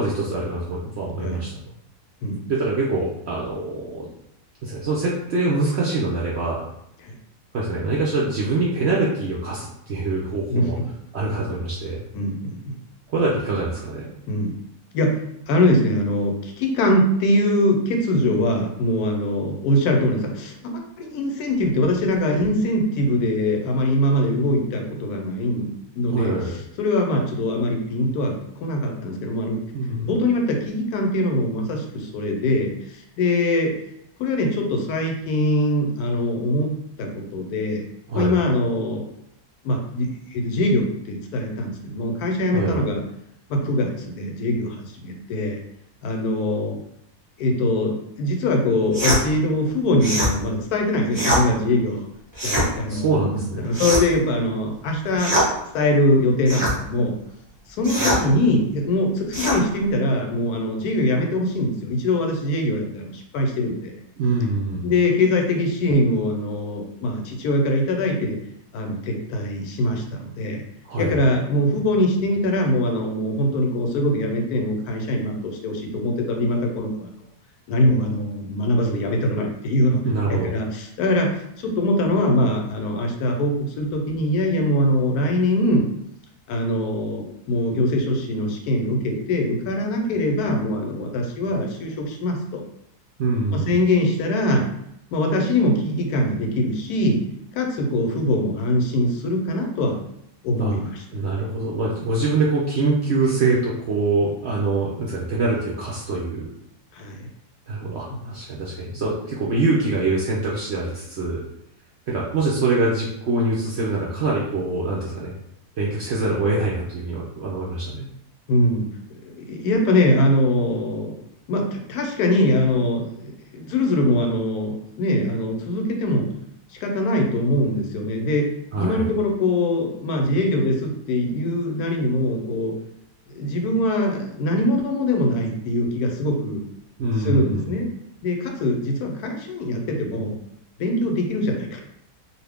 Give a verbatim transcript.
一つあるなとは思いました。うん、でただ結構あのその設定が難しいのであれば、まあですね、何かしら自分にペナルティーを課すっていう方法もあるかと思いまして、うん、これはいかがですかね。うん、いやあのですね、あの危機感っていう欠如はもうあのおっしゃる通りです。あまりインセンティブって私なんかインセンティブであまり今まで動いたことがないので、はい、それはまあちょっとあまりピンとは来なかったんですけども、うん、冒頭に言われた危機感っていうのもまさしくそれで、でこれはねちょっと最近あの思ったことで、はい、まあ、今あの、まあ、自営業って伝えたんですけども、会社辞めたのが、はい、まあ、くがつで自営業を始めて、あのえっと実はこう私の父母にまだ伝えてないんですよ、自分が自営業を。そうなんですね。それでやっぱあの明日伝える予定なんですけども、その時にもうすぐにしてみたらもうあの自営業やめてほしいんですよ。一度私自営業やったら失敗してるんで、うん、で経済的支援をあの、まあ、父親からいただいてあの撤退しましたので、はい、だからもう父母にしてみたらもうあのもう本当にこうそういうことやめてもう会社員全うしてほしいと思ってたのに、またこの子は何もあの学ばずにやめたのなっていうのだから、だからちょっと思ったのは、まあ、あの明日報告するときにいやいやもうあの来年あのもう行政書士の試験を受けて受からなければもうあの私は就職しますと、うん、まあ、宣言したら、まあ、私にも危機感ができるし、かつこう父母も安心するかなとは思いました。なるほど、まあ、ご自分でこう緊急性とこうあのなんですか、ペナルティを課すという、はい、なるほど、あ、確かに確かにそう結構勇気がいる選択肢でありつつ、なんかもしそれが実行に移せるならかなりこうなんですかね、勉強せざるを得ないなというふうには思いましたね。うん、やっぱね、あのまあ確かにあのずるずるもあのねあの続けても仕方ないと思うんですよね。で、はい、今のところこう、まあ、自営業ですっていうなりにもこう自分は何者もでもないっていう気がすごくするんですね。うん、でかつ実は会社員やってても勉強できるじゃないか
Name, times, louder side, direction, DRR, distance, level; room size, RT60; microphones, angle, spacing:
voice 1, 0.0-1.5 2.5-4.1 4.6-6.6 7.5-10.8 11.1-12.0 13.1-14.1 26.1-26.5 29.7-30.1 38.1-38.3 42.5-42.8 52.6-53.7 64.2-64.8 70.8-71.2 80.0-80.5 93.2-93.7 100.6-100.8 101.1-106.5 107.7-111.4 112.1-115.3 115.8-118.1 128.7-129.1 137.0-137.7, right 3 dB, 65° right, -5 dB, 0.6 m, -24 dB
voice 2, 10.5-10.8 12.1-12.8 14.3-14.6 14.9-15.1 15.5-29.6 30.1-33.7 34.2-37.8 38.1-39.1 39.6-43.0 43.5-45.6 46.0-46.8 47.4-52.0 52.4-57.2 57.8-63.9 64.8-68.4 68.7-70.6 71.0-77.1 77.7-80.0 80.3-81.3 81.6-85.9 86.5-92.6 93.5-94.7 95.1-97.2 97.5-100.0 100.4-101.0 106.9-107.3 108.2-108.3 118.5-121.2 121.5-126.3 126.7-128.5 128.7-132.8 133.3-136.6 137.2-137.9 138.2-140.4 140.8-141.9, left 1 dB, 80° left, 2 dB, 1.1 m, -22 dB
sound 1, 48.9-49.2 50.0-50.3 51.1-51.4 52.3-52.7 53.7-54.2 55.1-55.5 56.4-56.7 57.8-58.2 59.3-59.6, equal, 15° right, 1.0 m, -22 dB
2.6 x 2.5 x 3.4 m, 0.77 s
omnidirectional pair, 1.7 m